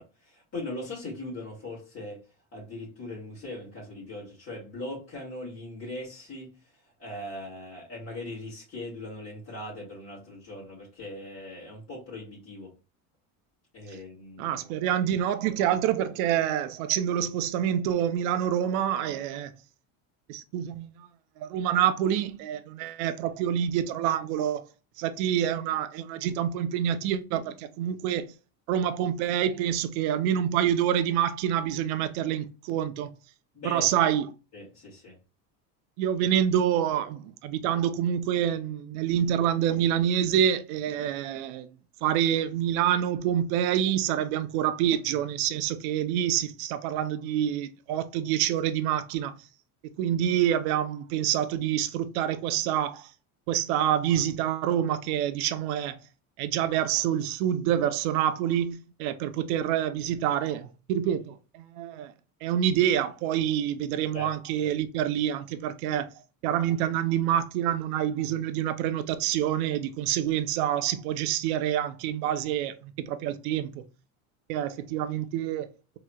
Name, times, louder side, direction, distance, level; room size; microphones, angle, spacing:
voice 1, 0.0-2.2 2.5-6.5 7.0-12.7 13.7-14.6 33.5-33.9 34.5-35.2 64.1-64.3 64.6-64.7, left 1 dB, 35° left, 2.1 m, -40 dB
voice 2, 14.4-19.5 20.3-21.1 21.4-24.6 25.0-28.2 28.7-33.1 33.6-34.3 36.0-41.7 42.0-49.3 50.0-53.1 53.5-56.0 56.4-62.1 62.4-66.1 66.4-73.8 74.5-75.7, right 10 dB, 75° right, 0.7 m, -27 dB
4.7 x 3.1 x 2.3 m
supercardioid pair, 105°, 43 cm